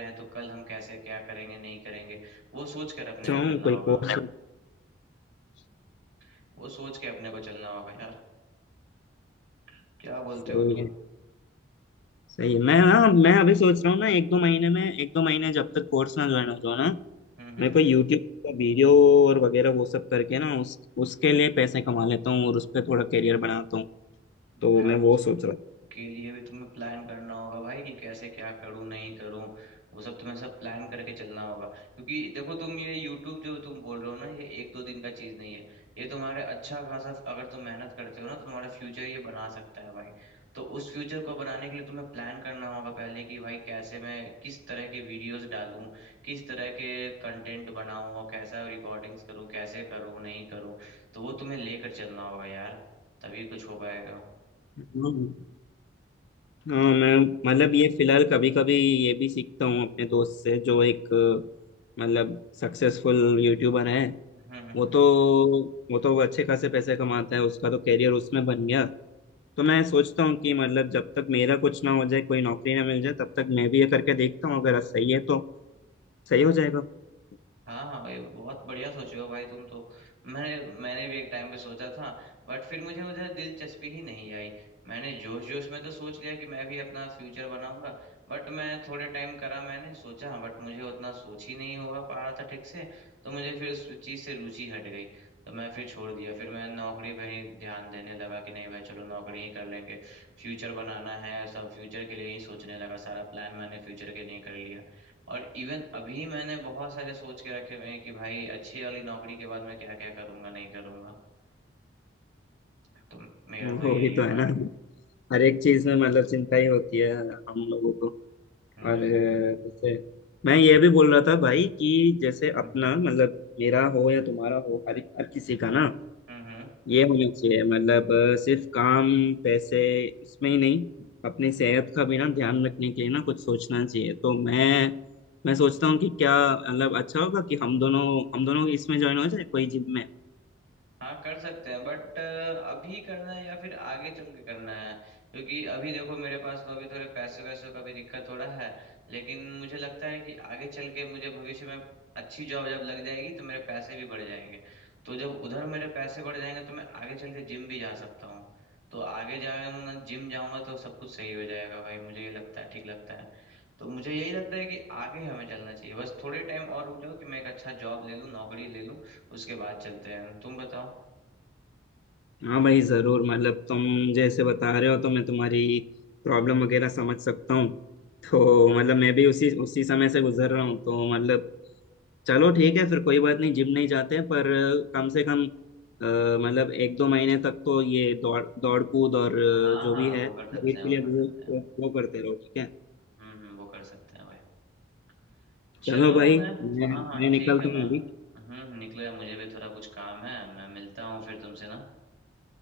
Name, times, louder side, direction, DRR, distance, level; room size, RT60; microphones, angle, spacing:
voice 1, 0.0-4.0 6.2-8.2 9.7-10.9 17.4-17.8 24.7-25.0 25.9-52.8 53.2-54.2 64.5-64.9 77.7-111.1 113.1-114.5 118.8-119.6 122.5-122.9 126.3-126.7 141.0-151.8 152.1-158.4 158.9-170.9 189.5-191.0 191.4-191.6 193.2-194.4 195.8-196.6 196.8-197.9 198.3-201.8, right 2 dB, 90° right, -1 dB, 2.3 m, -38 dB
voice 2, 3.3-4.3 10.5-10.9 12.4-17.0 17.6-23.8 24.6-25.6 54.8-55.3 56.7-61.4 62.0-64.1 64.7-68.9 69.6-75.4 76.3-76.9 113.6-114.7 115.3-118.1 118.8-119.6 119.8-120.0 120.4-123.3 123.6-125.9 126.9-130.1 130.4-130.9 131.2-134.9 135.4-140.1 172.4-175.8 176.2-177.7 178.2-181.4 182.3-185.5 186.0-192.7 195.9-198.0, left 6 dB, 70° left, 17 dB, 0.3 m, -23 dB
17.0 x 6.5 x 2.5 m, 1.1 s
head